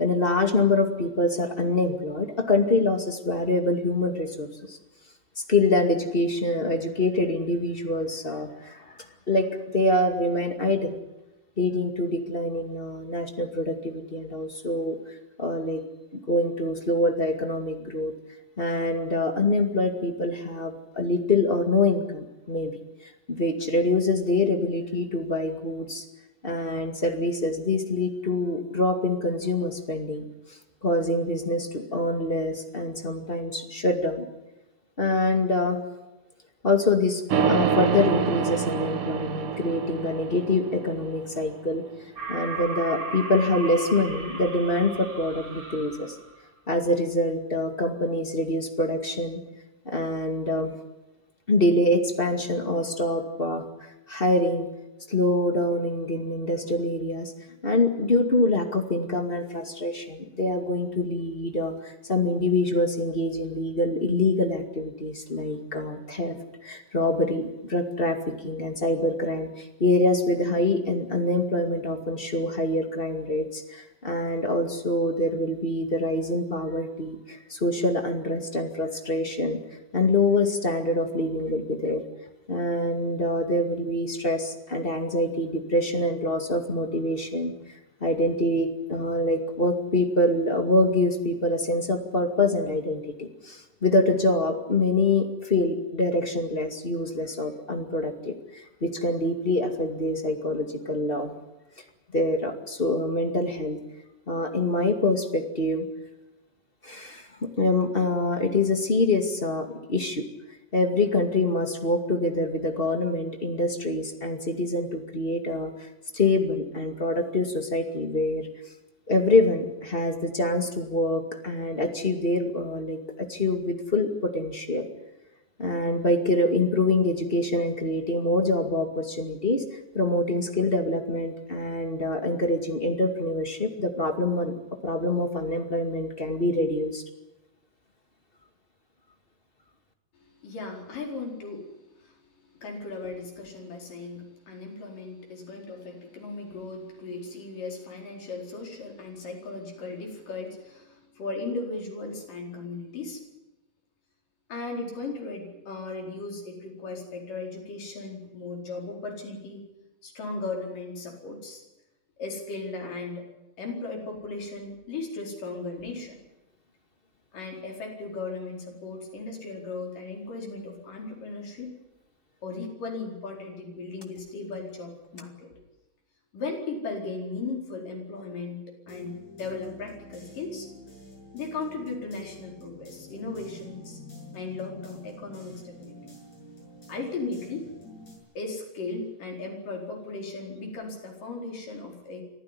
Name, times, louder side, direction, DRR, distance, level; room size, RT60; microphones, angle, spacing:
voice 1, 0.0-4.8 5.5-9.5 9.7-11.0 11.6-15.0 15.4-15.8 16.3-18.1 18.6-22.7 23.3-26.0 26.4-30.3 30.8-34.3 35.0-35.8 36.6-41.8 42.3-46.2 46.7-49.4 49.9-50.7 51.5-54.7 55.1-57.3 57.6-66.4 66.6-79.6 79.9-82.0 82.5-87.5 88.0-101.3 102.1-103.8 104.3-105.8 106.8-110.2 110.7-115.9 116.1-118.5 119.1-124.9 125.6-129.6 129.9-134.5 134.8-137.0, left 2 dB, 20° left, 5 dB, 1.9 m, -25 dB
Dark horn, 37.3-41.4, right 6 dB, 75° right, 3.4 m, -26 dB
sound 1, 42.2-46.4, right 4 dB, 25° right, 4.6 m, -36 dB
voice 2, 140.2-153.3 154.5-159.6 160.0-161.6 162.2-163.3 163.6-166.2 167.3-171.7 172.4-175.6 176.3-178.6 178.9-180.7 181.3-184.0 184.3-186.0 186.9-187.7 188.4-192.2, left 3 dB, 80° left, 1 dB, 6.1 m, -36 dB
sound 2, 178.9-188.2, left 1 dB, 50° left, 8.1 m, -47 dB
25.0 x 15.0 x 9.9 m, 1.0 s
omnidirectional pair, 3.7 m